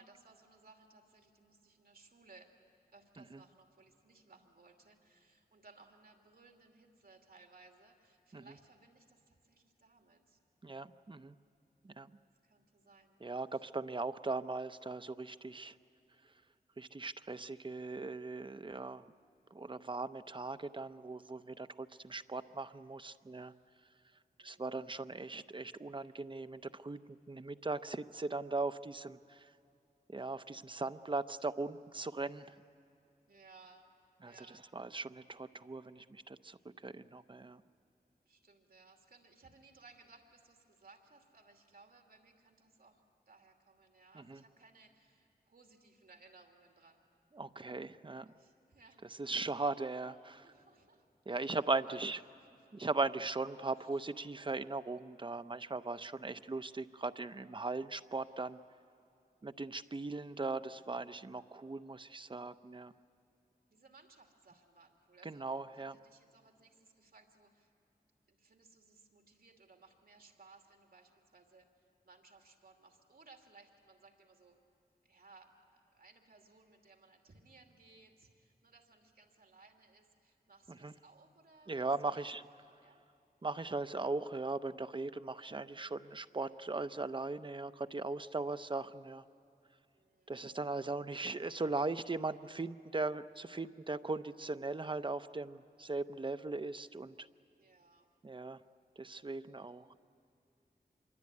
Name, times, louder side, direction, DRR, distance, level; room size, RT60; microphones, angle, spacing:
voice 1, 0.0-2.5 2.9-10.4 12.4-13.1 13.5-13.6 24.4-24.9 33.3-33.9 34.2-34.7 38.3-43.0 43.3-47.1 48.2-49.0 50.3-51.1 51.4-52.9 53.8-54.1 59.8-60.0 60.4-61.0 63.7-65.5 65.7-67.7 68.3-74.6 75.0-83.0 89.9-90.4 97.6-98.1, right 3 dB, 70° right, 2 dB, 2.7 m, -62 dB
voice 2, 10.6-11.4 11.8-12.1 13.2-15.7 16.8-19.0 19.5-23.5 24.4-29.5 30.1-32.5 34.2-34.3 34.7-37.6 44.1-44.4 47.3-48.3 49.2-50.4 51.3-52.2 52.7-58.6 59.4-62.9 65.2-66.0 80.7-80.9 81.7-82.4 83.4-89.2 90.3-97.3 98.2-98.6 99.0-99.9, right 3 dB, 30° right, 12 dB, 0.7 m, -39 dB
26.5 x 23.0 x 9.7 m, 2.8 s
wide cardioid pair, 80°, 16 cm